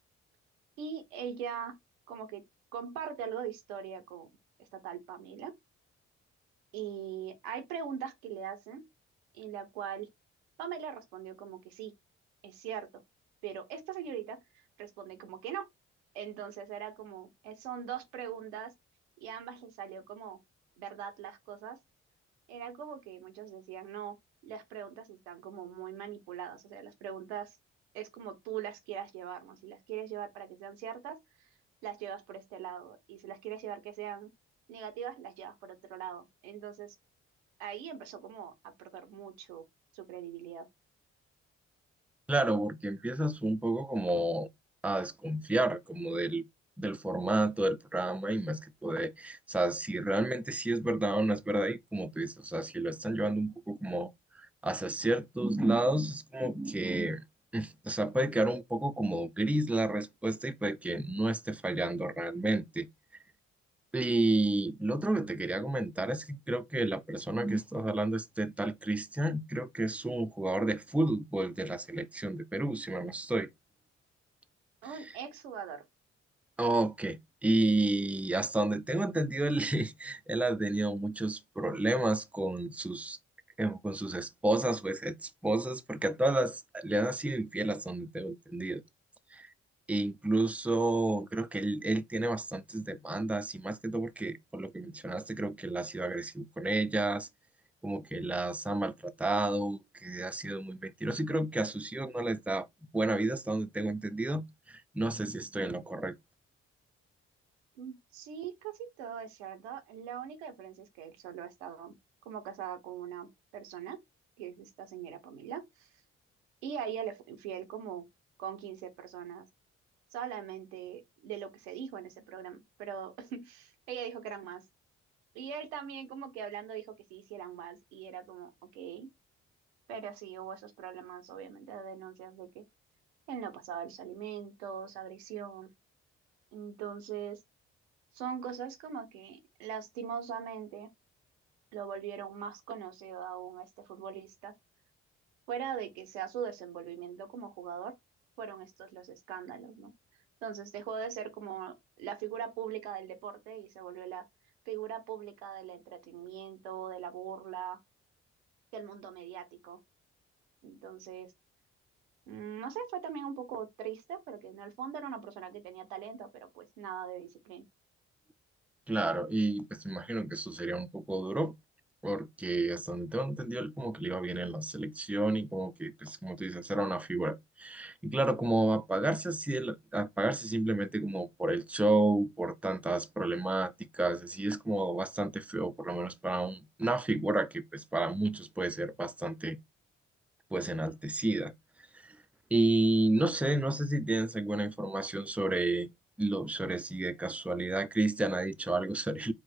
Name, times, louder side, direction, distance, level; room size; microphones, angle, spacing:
voice 1, 0.8-1.8 2.1-2.4 2.7-4.3 4.6-5.5 6.7-8.8 9.3-10.1 10.6-11.9 12.4-12.9 13.4-15.7 16.1-18.7 19.2-20.4 20.8-21.8 22.5-24.2 24.4-27.6 27.9-31.5 31.8-34.3 34.7-37.0 37.6-39.6 39.9-40.7 74.8-75.8 107.8-112.0 112.3-114.0 114.4-115.9 116.6-118.1 118.4-119.4 120.1-124.6 125.3-129.1 129.9-132.6 133.3-135.7 136.5-137.4 138.1-140.9 141.7-144.5 145.5-147.9 148.4-149.9 150.4-154.2 154.7-157.8 158.7-159.8 160.6-161.3 162.3-167.6, right 8 dB, 90° right, 0.8 m, -41 dB
voice 2, 42.3-44.5 44.8-46.5 46.8-54.1 54.4-57.2 57.5-62.9 63.9-73.5 76.6-83.2 83.6-88.8 89.3-89.5 89.9-97.3 97.8-102.7 102.9-106.2 168.9-171.5 172.0-189.6 190.5-191.5 192.0-192.2 192.5-195.9 196.2-199.3, right 2 dB, 5° right, 0.5 m, -31 dB
4.5 x 2.0 x 4.3 m
hypercardioid pair, 40°, 32 cm